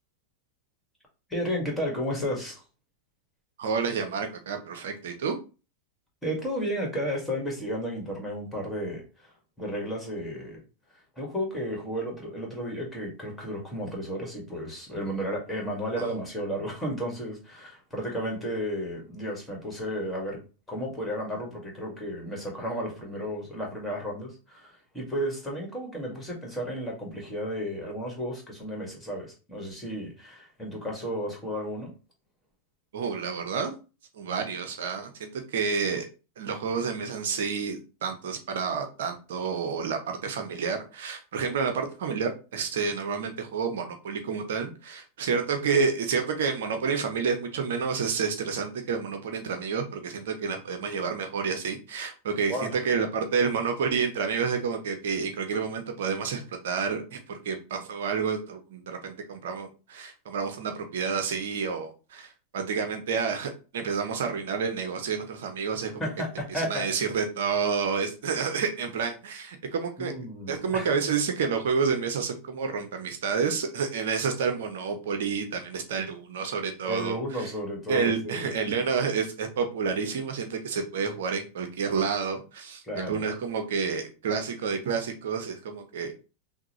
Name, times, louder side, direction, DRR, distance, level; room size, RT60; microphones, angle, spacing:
voice 1, 1.3-2.6 6.2-9.3 9.6-10.6 11.2-20.4 20.7-31.9 52.5-52.7 66.0-66.9 70.0-70.9 76.8-78.5 82.8-83.2, equal, 10° left, -1 dB, 1.8 m, -33 dB
voice 2, 3.6-5.4 16.0-16.1 32.9-33.7 34.2-36.0 36.4-66.1 66.5-70.1 70.5-77.5 77.9-86.1, right 5 dB, 60° right, 5 dB, 0.7 m, -29 dB
5.8 x 2.1 x 3.1 m, 0.33 s
figure-of-eight pair, 90°, 0 cm